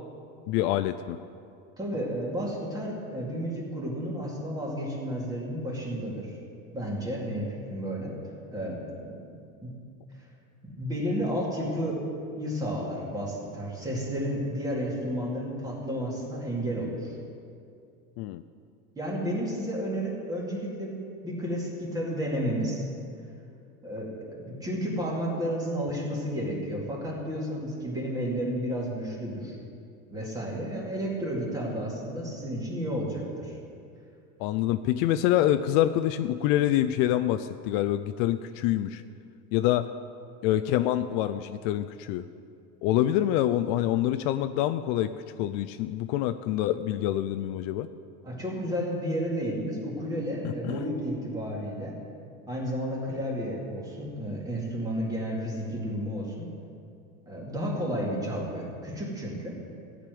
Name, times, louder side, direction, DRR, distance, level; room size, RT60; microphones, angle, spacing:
voice 1, 0.5-1.2 18.2-18.4 34.4-39.0 39.5-39.9 40.4-42.2 42.8-45.1 45.4-47.9 50.6-50.8, left 12 dB, 60° left, 10 dB, 0.4 m, -26 dB
voice 2, 1.8-6.3 6.7-8.1 8.5-9.7 10.6-12.1 12.3-17.2 19.0-22.9 23.8-29.6 30.1-33.5 48.2-52.0 52.5-56.5 57.3-59.5, equal, 10° right, -4 dB, 2.4 m, -32 dB
14.5 x 5.1 x 9.3 m, 2.4 s
cardioid pair, 160°, 32 cm